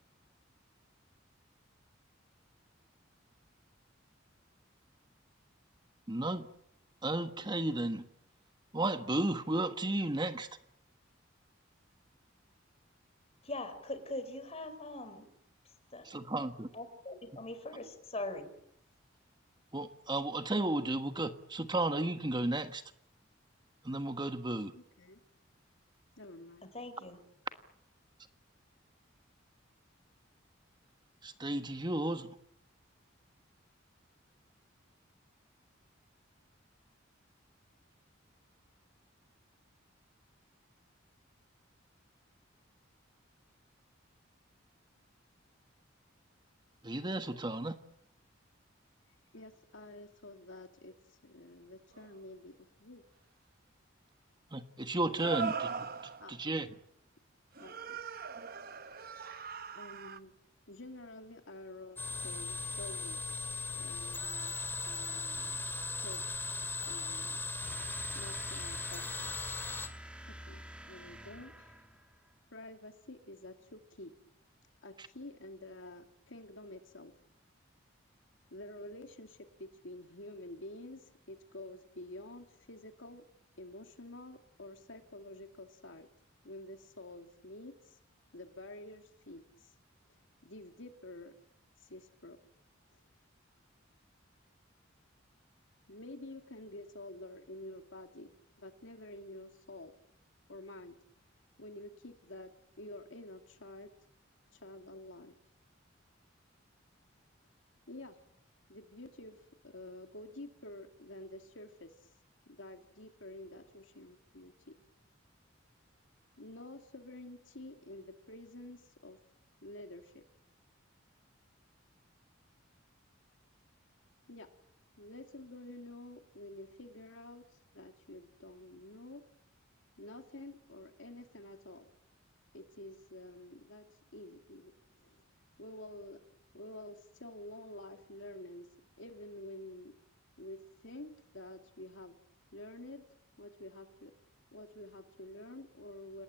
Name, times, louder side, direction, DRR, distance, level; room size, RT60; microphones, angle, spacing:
voice 1, 6.1-6.5 7.0-8.0 8.7-10.5 16.0-16.7 19.7-22.8 23.8-24.7 31.2-32.3 46.8-47.8 54.5-55.7 56.3-56.7 75.0-75.1, right 2 dB, 20° right, 8 dB, 1.3 m, -33 dB
voice 2, 13.4-15.3 15.9-16.1 16.7-18.5 26.7-27.2, left 2 dB, 30° left, 9 dB, 5.0 m, -41 dB
voice 3, 24.7-25.2 26.2-26.7 49.3-53.0 55.2-55.3 56.2-56.4 56.6-56.7 57.6-58.0 58.6-58.7 59.7-60.3 60.7-64.5 64.8-65.7 66.0-66.5 66.8-67.4 68.1-69.3 70.5-70.6 70.9-71.9 72.5-74.1 74.8-77.2 78.5-83.2 83.6-86.1 86.4-88.0 88.3-89.7 90.4-91.3 91.8-92.4 95.9-98.3 98.6-99.9 100.5-101.0 101.6-102.5 102.8-103.9 104.5-105.4 107.9-108.2 108.7-111.9 112.5-114.5 116.4-119.2 119.6-120.2 124.3-124.5 125.0-127.4 127.7-129.2 130.0-131.9 132.5-133.8 134.1-134.7 135.0-135.2 135.6-136.2 136.5-138.7 139.0-139.9 140.4-142.2 142.5-143.0 143.4-144.1 144.5-146.2, left 1 dB, 70° left, 6 dB, 2.5 m, -49 dB
sound 1, 52.0-52.1 55.1-56.4 57.6-60.2, right 6 dB, 50° right, 1.1 m, -40 dB
sound 2, 62.0-69.9, left 3 dB, 10° left, 2.3 m, -38 dB
sound 3, 67.6-72.3, equal, 5° right, 2.3 m, -49 dB
29.5 x 19.0 x 8.9 m, 0.74 s
head